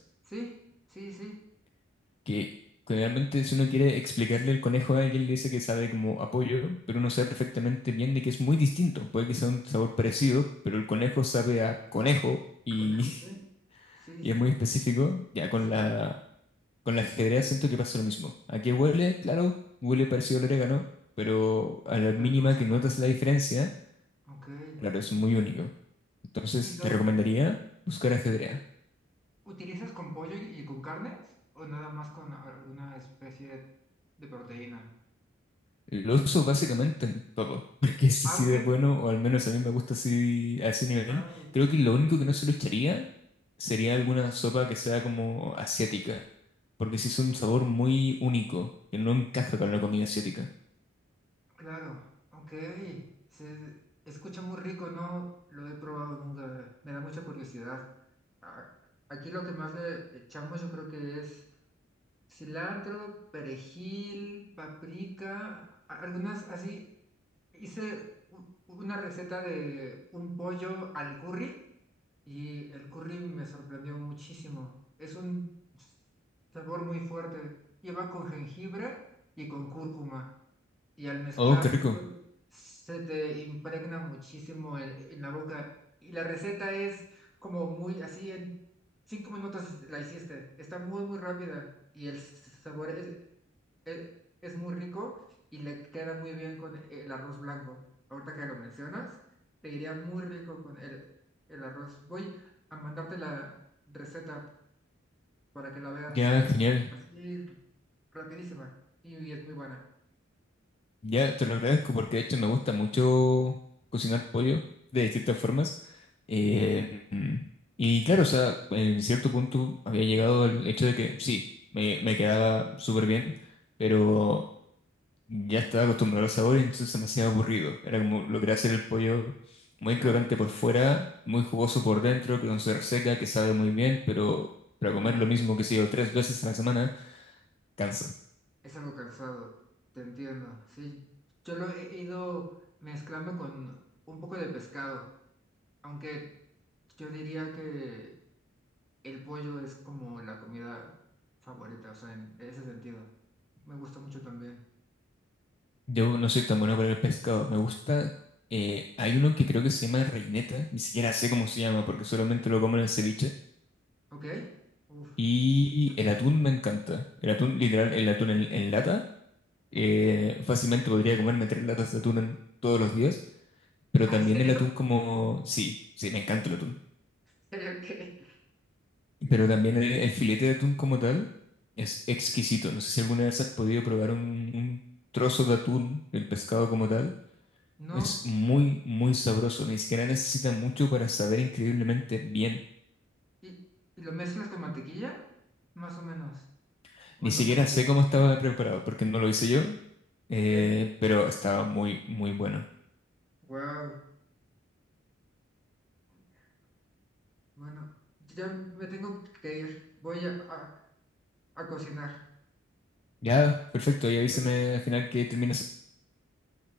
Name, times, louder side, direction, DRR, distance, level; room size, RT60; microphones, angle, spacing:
voice 1, 0.3-0.6 0.9-1.4 12.8-13.4 14.0-14.5 15.7-16.1 22.2-22.7 23.0-23.2 24.3-24.9 26.6-27.1 29.5-31.2 31.6-33.7 34.2-34.9 38.2-38.7 41.1-41.5 51.6-53.1 53.3-53.8 54.1-57.9 58.4-58.7 59.1-61.4 62.3-66.9 67.5-71.6 72.3-75.9 76.5-79.0 79.4-80.3 81.0-82.1 82.5-85.7 86.0-88.6 89.1-93.2 93.9-94.1 94.4-95.2 95.5-99.2 99.6-101.1 101.5-102.4 102.7-103.6 103.9-104.5 105.6-106.2 107.1-107.6 108.1-108.7 109.0-109.8 130.0-130.3 135.0-135.2 138.6-139.5 139.9-141.0 141.4-142.5 142.8-143.8 144.1-145.1 145.8-146.3 147.0-148.1 149.0-150.9 151.5-153.1 153.7-154.6 161.9-162.0 164.1-164.5 164.9-165.2 165.9-166.4 174.1-174.5 177.5-178.4 187.8-188.2 193.4-193.6 194.0-195.2 195.8-196.4 197.2-197.8 200.4-200.7 203.5-204.0 206.1-206.2 207.6-207.9 208.2-210.7 211.6-212.2 214.3-214.5, right 1 dB, ahead, -3 dB, 1.7 m, -40 dB
voice 2, 2.9-13.2 13.8-16.1 16.9-19.5 19.8-20.8 21.2-23.7 24.8-25.7 26.4-27.6 27.9-28.6 35.9-43.0 43.6-46.2 46.8-50.5 81.4-82.0 106.1-106.9 111.0-113.6 113.9-114.6 114.9-117.5 117.8-121.4 121.7-123.3 123.8-124.4 125.3-134.5 134.8-137.3 137.8-138.1 155.9-158.1 158.5-163.3 165.2-169.0 169.7-172.4 172.6-173.2 173.9-176.8 179.3-181.3 181.8-184.8 185.1-187.1 187.9-192.6 196.9-199.8 200.3-202.7 213.2-215.6, left 3 dB, 30° left, 5 dB, 0.4 m, -27 dB
11.0 x 5.8 x 3.3 m, 0.72 s
head